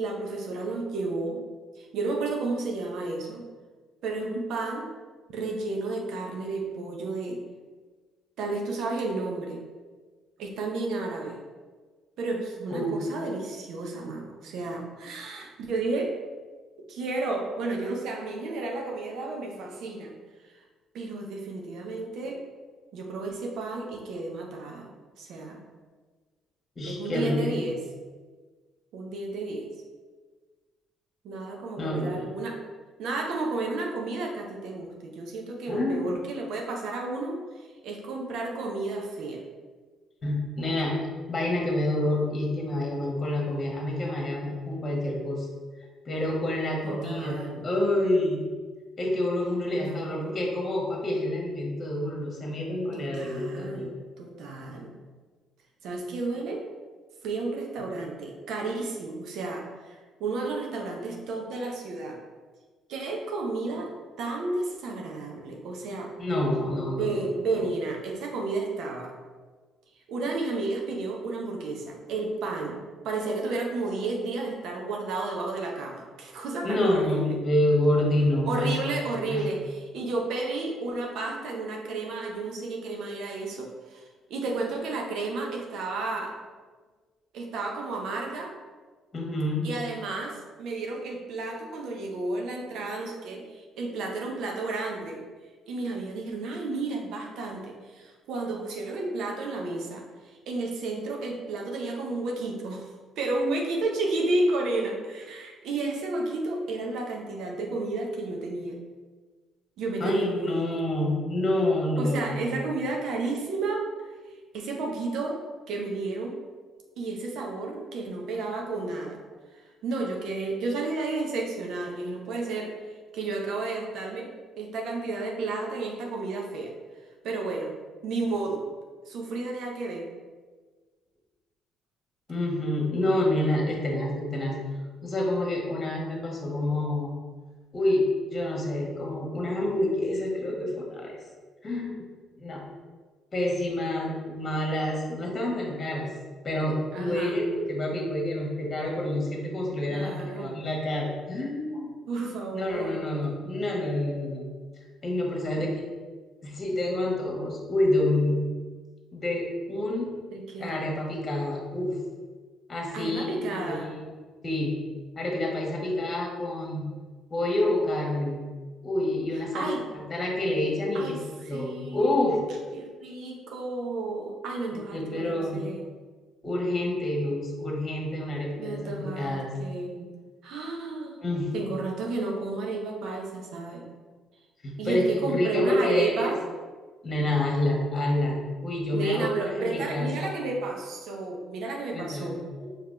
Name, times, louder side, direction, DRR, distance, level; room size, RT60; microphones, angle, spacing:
voice 1, 0.0-1.4 1.8-3.4 4.0-4.9 5.3-7.4 8.4-9.6 10.4-11.4 12.2-16.1 16.9-20.1 20.4-20.5 20.9-22.4 22.9-24.9 25.2-25.6 26.9-27.8 28.9-29.7 31.2-32.6 33.0-39.4 46.8-47.6 49.7-50.4 52.9-54.9 55.8-56.6 57.2-62.2 62.9-63.9 64.2-66.1 67.0-69.1 70.1-77.4 78.5-86.3 87.3-88.5 89.6-95.2 95.7-108.8 109.8-110.7 112.0-113.9 114.5-116.4 117.0-119.2 119.5-122.7 123.1-126.7 127.2-127.7 128.0-128.6 129.1-130.1 146.9-147.4 149.9-150.6 152.1-153.0 155.6-155.7 160.3-160.9 162.9-163.9 169.5-169.9 170.9-172.4 172.7-175.9 178.6-180.1 180.4-181.2 181.5-183.9 184.8-186.4 188.9-192.4, right 3 dB, 70° right, 1 dB, 0.7 m, -32 dB
voice 2, 26.8-27.8 31.8-32.3 35.7-36.1 40.2-41.0 41.3-45.5 46.0-48.4 49.0-53.9 66.2-67.2 67.5-67.7 76.6-79.4 89.1-89.7 110.0-112.5 132.3-134.6 135.0-137.1 137.7-141.2 141.6-142.0 142.4-142.6 143.3-146.1 146.4-151.9 152.5-154.4 155.0-155.8 156.4-158.4 159.1-160.1 160.6-161.9 162.7-163.3 163.7-164.0 164.4-164.8 165.2-166.9 167.3-168.4 168.8-171.2 171.5-172.4 174.9-175.7 176.4-179.5 181.2-181.6 184.6-186.3 187.0-188.4 188.6-190.3 191.9-192.3, left 1 dB, 40° left, -1 dB, 1.2 m, -28 dB
4.9 x 2.9 x 3.2 m, 1.4 s
hypercardioid pair, 50°, 0 cm